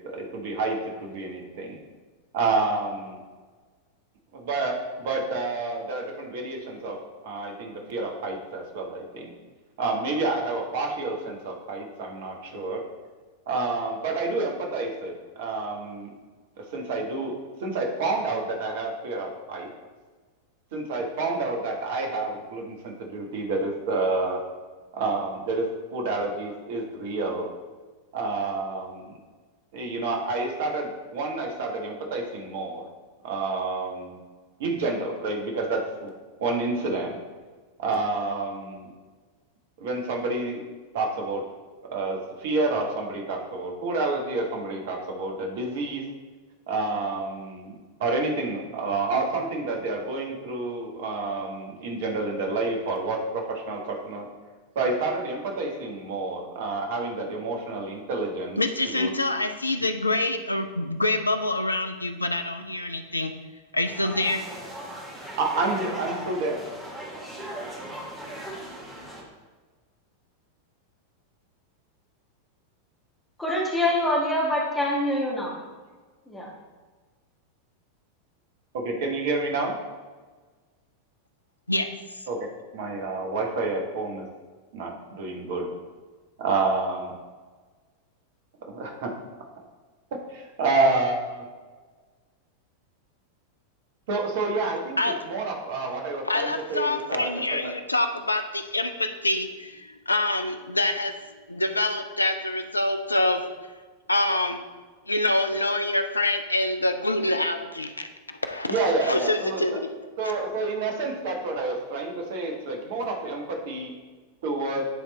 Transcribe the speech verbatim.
It could be height, it could be anything. Um, but but uh, there are different variations of, uh, I think, the fear of heights as well, I think. Uh, maybe I have a partial sense of heights, I'm not sure. Uh, but I do empathize it. Um, since I do, since I found out that I have fear of heights, since I found out that I have a gluten sensitivity, that is the, um, that is food allergies is real, um, you know, I started, one, I started empathizing more, um, in general, right, because that's one incident. Um, when somebody talks about uh, fear, or somebody talks about food allergy, or somebody talks about a disease, um, or anything, uh, or something that they are going through um, in general in their life, or work, professional, personal. So I started empathizing more, uh, having that emotional intelligence. Mister Senta, I see the gray or gray bubble around you, but I don't hear anything. Are you still there? I, I'm, I'm still there. Couldn't hear you earlier, but can hear you now. Yeah. Okay, can you hear me now? Yes. Okay, my uh, Wi-Fi at home is not doing good. Um, uh, so, so yeah, I think I, it's more of uh, what I was trying to say. I love to hear you talk about the empathy um, that has developed as a result of, um, you know, knowing your friend and the gluten allergy. Yeah, yeah, yeah. So, so, so in essence, that's what I was trying to say. It's like more of empathy towards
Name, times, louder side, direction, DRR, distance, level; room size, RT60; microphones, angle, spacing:
voice 1, 0.0-1.8 2.3-3.2 4.3-7.0 7.2-9.3 9.8-12.8 13.5-16.1 16.6-17.3 17.6-19.7 20.7-24.4 24.9-27.5 28.1-29.1 29.7-32.8 33.2-34.2 34.6-36.1 36.4-37.2 37.8-38.9 39.8-40.6 40.9-41.4 41.9-46.0 46.7-54.3 54.7-58.6 58.8-59.1 65.4-66.6 78.7-79.8 82.3-84.2 84.7-85.7 86.4-87.1 88.7-89.1 90.3-91.4 94.1-97.7 108.7-109.8 110.2-113.9 114.4-114.8, right 3 dB, 55° right, 1 dB, 1.3 m, -29 dB
voice 2, 58.6-63.3 63.7-64.4 81.7-81.9 95.0-95.1 96.2-101.1 101.5-103.4 104.1-104.6 105.1-108.7 109.0-109.9 110.2-110.3, left 2 dB, 80° left, 8 dB, 0.5 m, -26 dB
sound 1, 63.8-69.2, right 1 dB, 10° right, 1.7 m, -38 dB
voice 3, 73.4-75.6 76.3-76.5, left 1 dB, 10° left, -3 dB, 1.6 m, -25 dB
10.0 x 3.6 x 4.2 m, 1.4 s
figure-of-eight pair, 90°, 0 cm